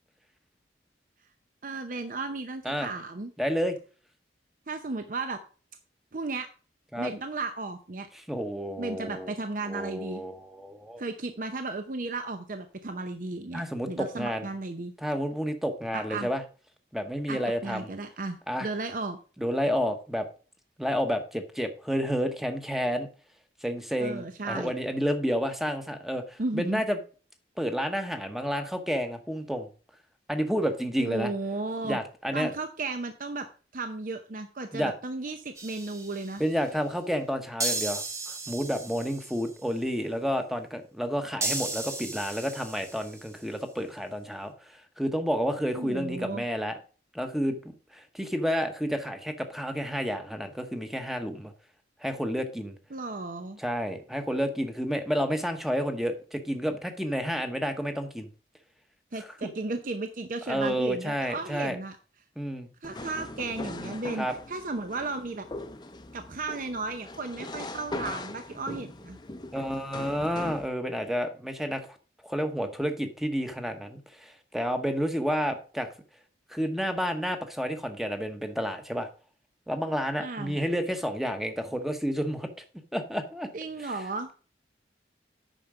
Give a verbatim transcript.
เออเบนอ้อมีเรื่องจะอ่าถามได้เลยถ้าสมมติว่าแบบพรุ่งเนี้ยเบนต้องลาออกเนี้ยโอ้เบนจะแบบไปทำงานอะไรดีเคยคิดไหมถ้าแบบเออพรุ่งนี้ลาออกจะแบบไปทำอะไรดีอย่างเงี้ยถ้าสมมติตกงานงานไหนดีถ้าสมมติพรุ่งนี้ตกงานเลยใช่ป่ะแบบไม่มีอะไรจะทำก็ได้อ่ะอ่ะโดนไล่ออกโดนไล่ออกแบบไล่ออกแบบเจ็บเจ็บเฮิร์ทเฮิร์ทแค้นแค้นเซ็งเซ็งอ่ะวันนี้อันนี้เริ่มเบียวป่ะสร้างสร้างเออเบนน่าจะเปิดร้านอาหารบางร้านข้าวแกงอะพุ่งตรงอันนี้พูดแบบจริงๆเลยนะอยากอันเนี้ยข้าวแกงมันต้องแบบทำเยอะนะกว่าจะแบบต้องยี่สิบเมนูเลยนะเป็นอยากทำข้าวแกงตอนเช้าอย่างเดียวมูดแบบ morning food only แล้วก็ตอนแล้วก็ขายให้หมดแล้วก็ปิดร้านแล้วก็ทำใหม่ตอนกลางคืนแล้วก็เปิดขายตอนเช้าคือต้องบอกว่าเคยคุยเรื่องนี้กับแม่แล้วแล้วคือที่คิดว่าคือจะขายแค่กับข้าวแค่ห้าอย่างขนาดก็คือมีแค่ห้าหลุมให้คนเลือกกินหรอใช่ให้คนเลือกกินคือไม่เราไม่สร้างช้อยให้คนเยอะจะกินก็ถ้ากินในห้าอันไม่ได้ก็ไม่ต้องกินจะกินก็กินไม่กินก็เชิญมากินใช่ใช่อืมถ้าข้าวแกงอย่างเงี้ยเบนถ้าสมมติว่าเรามีแบบกับข้าวน้อยๆอย่างคนไม่ค่อยเข้าร้านนะที่อ้อเห็นนะเออเออเป็นอาจจะไม่ใช่นักเขาเรียกหัวธุรกิจที่ดีขนาดนั้นแต่เอาเป็นรู้สึกว่าจากคือหน้าบ้านหน้าปากซอยที่ขอนแก่นอะเป็นเป็นตลาดใช่ป่ะแล้วบางร้านอะมีให้เลือกแค่สองอย่างเองแต่คนก็ซื้อจนหมดจริงเหรอ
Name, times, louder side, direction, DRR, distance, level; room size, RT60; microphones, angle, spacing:
voice 1, 1.6-3.3 4.7-5.4 6.1-6.5 7.0-8.1 8.8-10.2 11.0-14.9 15.9-16.3 17.3-19.2 24.0-24.7 26.4-26.8 31.0-32.0 32.3-33.5 33.7-36.4 45.7-46.4 52.9-53.6 59.1-62.0 62.8-65.4 66.1-69.2 80.2-80.6 83.5-84.3, right 3 dB, 50° right, 8 dB, 0.7 m, -34 dB
voice 2, 3.4-3.7 6.9-7.1 8.1-9.3 9.7-11.0 13.5-14.5 15.0-16.4 16.9-17.9 18.5-18.7 19.4-20.3 20.8-23.1 23.6-27.0 27.6-29.7 30.3-31.3 31.8-32.5 34.7-34.9 36.4-46.8 47.1-47.6 47.9-51.5 52.0-52.8 53.6-58.3 59.2-59.5 60.5-61.8 62.4-62.7 64.2-64.3 69.5-71.8 72.2-75.9 76.5-79.1 79.7-82.5 82.9-83.5 83.8-83.9, equal, ahead, 7 dB, 1.0 m, -30 dB
sound 1, 35.6-36.5 37.6-39.5 41.4-43.3, right 2 dB, 20° right, 1.3 m, -34 dB
sound 2, 62.8-70.7, left 2 dB, 25° left, 0.7 m, -40 dB
9.1 x 5.8 x 4.9 m, 0.38 s
head